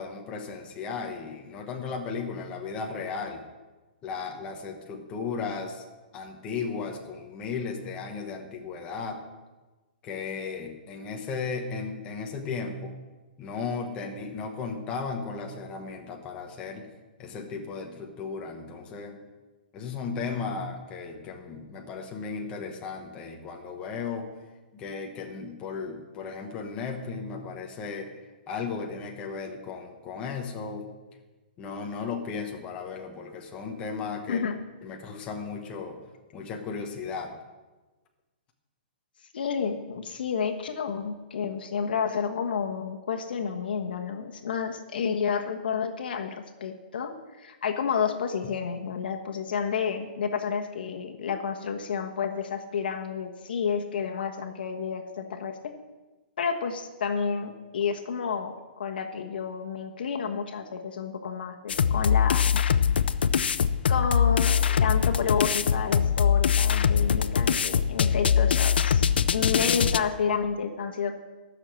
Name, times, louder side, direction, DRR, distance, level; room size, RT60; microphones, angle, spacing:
voice 1, 0.0-3.4 4.0-5.8 6.1-9.2 10.0-12.9 13.4-16.9 17.2-19.2 19.7-24.3 24.7-30.9 31.6-34.4 34.8-36.0 36.3-37.3, left 5 dB, 20° left, 1 dB, 1.1 m, -35 dB
voice 2, 39.3-55.6 56.4-62.5 63.9-71.1, left 6 dB, 70° left, 5 dB, 1.3 m, -30 dB
sound 1, 61.7-70.0, left 7 dB, 90° left, 0.6 m, -23 dB
12.5 x 6.7 x 7.7 m, 1.2 s
hypercardioid pair, 165°, 5 cm